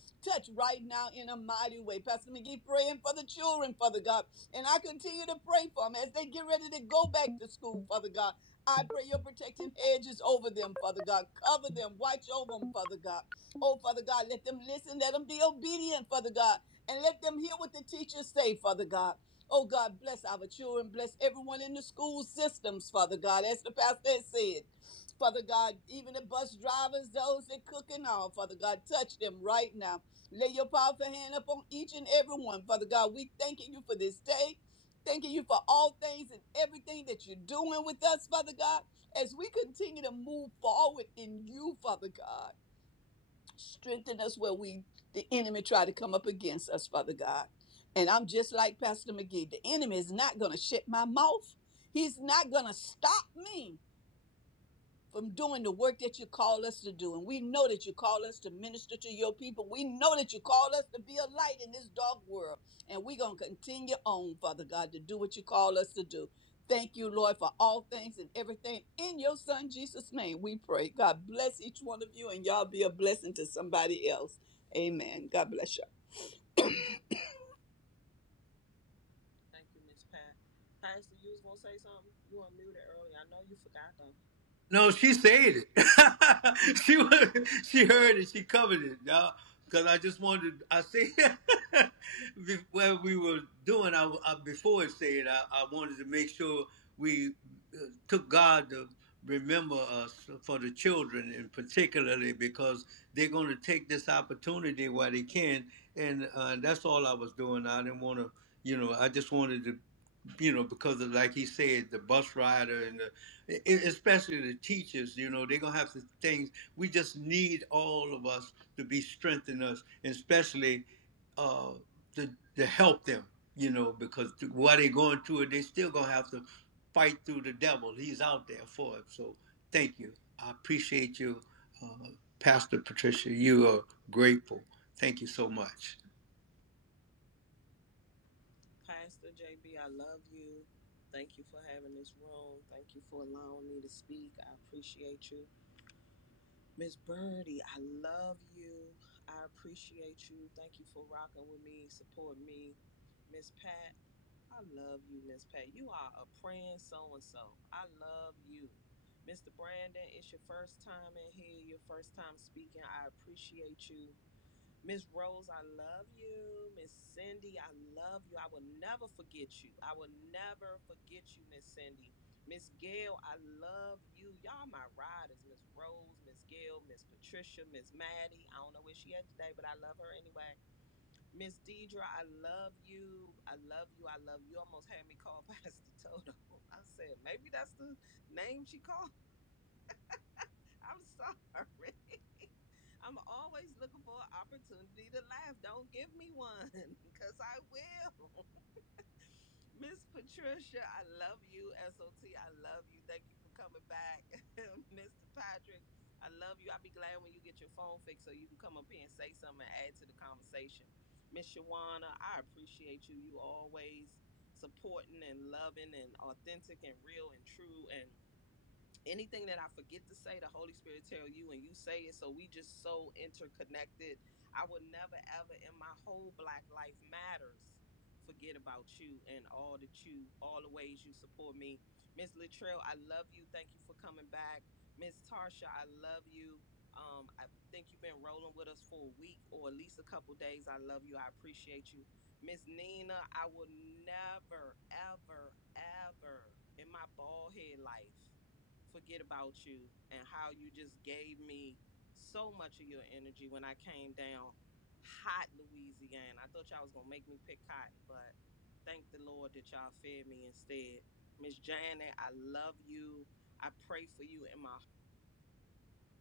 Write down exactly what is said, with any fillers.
Touch right now in a mighty way. Pastor McGee praying for the children, Father God. And I continue to pray for them as they get ready to go back to school, Father God. I pray your protecting hedges over them, Father God. Cover them. Watch over them, Father God. Oh, Father God, let them listen. Let them be obedient, Father God. And let them hear what the teachers say, Father God. Oh, God, bless our children. Bless everyone in the school systems, Father God. As the pastor has said, Father God, even the bus drivers, those that cook and all, Father God, touch them right now. Lay your powerful hand upon each and every one, Father God. We thanking you for this day. Thanking you for all things and everything that you're doing with us, Father God, as we continue to move forward in you, Father God. Strengthen us where we, the enemy, try to come up against us, Father God. And I'm just like Pastor McGee. The enemy is not going to shut my mouth. He's not going to stop me from doing the work that you call us to do. And we know that you call us to minister to your people. We know that you call us to be a light in this dark world. And we're going to continue on, Father God, to do what you call us to do. Thank you, Lord, for all things and everything. In your son, Jesus' name, we pray. God bless each one of you, and y'all be a blessing to somebody else. Amen. God bless you. Thank you, Miss Pat. Pastor, you was going to say something? You were muted earlier. I know you forgot, though. No, she said it. she was, she heard it. She covered it, y'all. Because I just wanted, I said, when we were doing, I, I, before it said, I, I wanted to make sure we uh, took God to remember us for the children, and particularly because they're going to take this opportunity while they can. And uh, that's all I was doing. I didn't want to, you know, I just wanted to, you know, because of, like he said, the bus rider and the, especially the teachers, you know, they're going to have to things. We just need all of us to be strengthened us, and especially uh, to, to help them, you know, because while they're going through it, they still going to have to fight through the devil. He's out there for it. So thank you. I appreciate you, uh, Pastor Patricia. You are grateful. Thank you so much. Pastor J B, I love you. Thank you for having this room. Thank you for allowing me to speak. I appreciate you. Miss Birdie, I love you. I appreciate you. Thank you for rocking with me, supporting me. Miss Pat, I love you, Miss Pat. You are a praying so-and-so. I love you. Mister Brandon, it's your first time in here, your first time speaking. I appreciate you. Miss Rose, I love you. Miss Cindy, I love you. I will never forget you. I will never forget you, Miss Cindy. Miss Gail, I love you. Y'all my riders. Miss Rose, Miss Gail, Miss Patricia, Miss Maddie. I don't know where she at today, but I love her anyway. Miss Deidre, I love you. I love you. I love you. Almost had me call Pastor Toto. I said, maybe that's the name she called. I'm sorry. I'm always looking for an opportunity to laugh. Don't give me one, because I will. Miss Patricia, I love you. S O T, I love you. Thank you for coming back. Mister Patrick, I love you. I'll be glad when you get your phone fixed so you can come up here and say something and add to the conversation. Miss Shawana, I appreciate you. You always supporting and loving and authentic and real and true, and anything that I forget to say, the Holy Spirit tell you and you say it. So we just so interconnected. I would never ever in my whole Black Life Matters forget about you and all that you, all the ways you support me. Miss Latrell, I love you. Thank you for coming back. Miss Tarsha, I love you. Um, I think you've been rolling with us for a week or at least a couple days. I love you. I appreciate you. Miss Nina, I will never, ever, ever in my bald head life forget about you and how you just gave me so much of your energy when I came down hot Louisiana. I thought y'all was gonna make me pick cotton, but thank the Lord that y'all fed me instead. Miss Janet, I love you. I pray for you in my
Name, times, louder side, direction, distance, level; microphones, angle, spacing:
voice 1, 0.2-8.3 8.7-13.2 13.6-16.6 16.9-19.2 19.5-30.0 30.3-34.5 35.1-38.8 39.1-42.5 43.6-44.8 45.1-47.5 47.9-51.4 51.9-53.8 55.1-62.6 62.9-66.3 66.7-74.3 74.7-75.9 76.1-77.5, left 3 dB, 25° left, 2.7 m, -34 dB
sound 1, 6.9-7.4 7.7-8.0 8.8-9.3 9.6-9.9 10.6-11.0 11.5-11.8 12.5-12.9 13.3-13.7, equal, ahead, 1.2 m, -42 dB
voice 2, 79.5-84.2 138.8-140.7 141.1-152.7 153.3-153.9 154.5-158.8 159.3-164.1 164.8-170.8 171.1-172.1 172.5-180.6 181.3-189.1 189.9-190.5 190.8-192.5 192.8-198.4 199.2-203.2 203.5-205.8 206.2-210.9 211.3-214.1 214.6-218.1 219.0-227.6 228.3-231.8 232.2-233.7 234.0-234.6 235.0-236.6 236.9-242.0 242.4-248.1 248.9-251.8 252.2-254.5 255.0-258.3 258.9-261.0 261.4-263.2 263.6-264.9, left 3 dB, 65° left, 5.0 m, -49 dB
voice 3, 84.7-89.4 89.7-96.7 97.0-97.3 97.7-98.9 99.2-105.7 106.0-108.3 108.6-109.8 110.2-118.5 118.8-120.8 121.4-121.8 122.2-123.2 123.6-126.6 126.9-129.3 129.7-131.4 131.8-132.2 132.4-134.6 135.0-135.9, right 5 dB, 65° right, 1.3 m, -29 dB
head